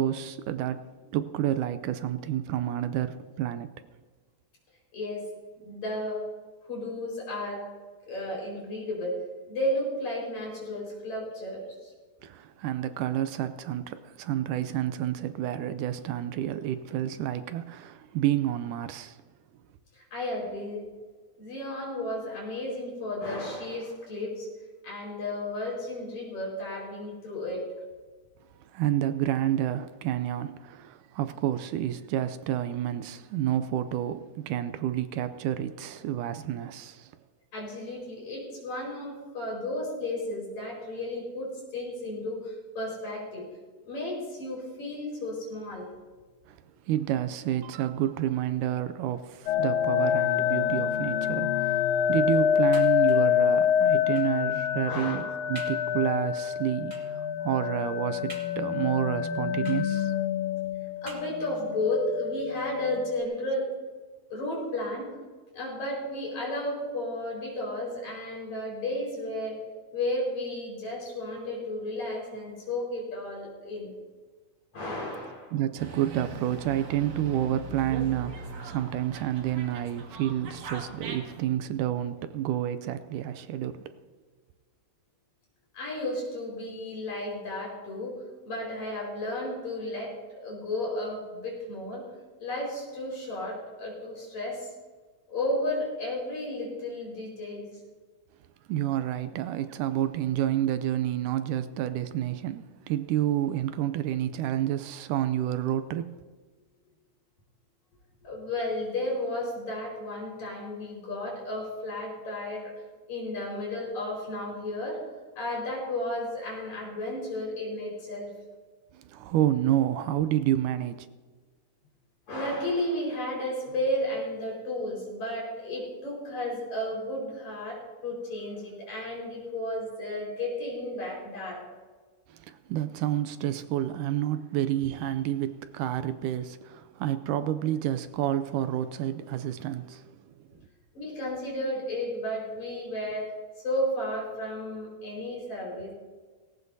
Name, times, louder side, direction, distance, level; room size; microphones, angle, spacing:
voice 1, 0.0-3.7 12.2-19.2 28.7-37.1 46.5-46.6 46.9-60.1 75.5-84.0 98.7-106.2 118.9-121.1 132.3-140.2, right 12 dB, 80° right, 2.1 m, -29 dB
voice 2, 4.9-5.2 5.6-6.2 6.6-7.6 8.1-9.2 9.5-11.9 19.9-20.9 21.4-24.5 24.8-27.6 37.5-43.4 43.8-45.9 54.9-55.4 61.0-63.7 64.3-65.2 65.5-69.6 69.9-73.9 74.7-75.5 85.7-88.2 88.5-92.0 92.4-94.7 95.3-97.7 108.2-112.7 113.1-115.0 115.4-118.3 122.3-131.6 140.9-143.3 143.6-145.9, left 1 dB, 60° left, 6.2 m, -33 dB
sound 1, 49.5-63.2, left 9 dB, 80° left, 1.5 m, -27 dB
sound 2, 52.7-53.4 54.2-54.5 55.0-55.1 55.6-55.9 56.9-57.2 58.3-58.9 59.7-60.3 61.1-61.7 62.6-62.7 63.0-63.1, right 2 dB, 15° right, 1.6 m, -48 dB
Dog, 75.8-81.4, right 3 dB, 60° right, 3.0 m, -41 dB
18.0 x 17.5 x 2.7 m
omnidirectional pair, 3.7 m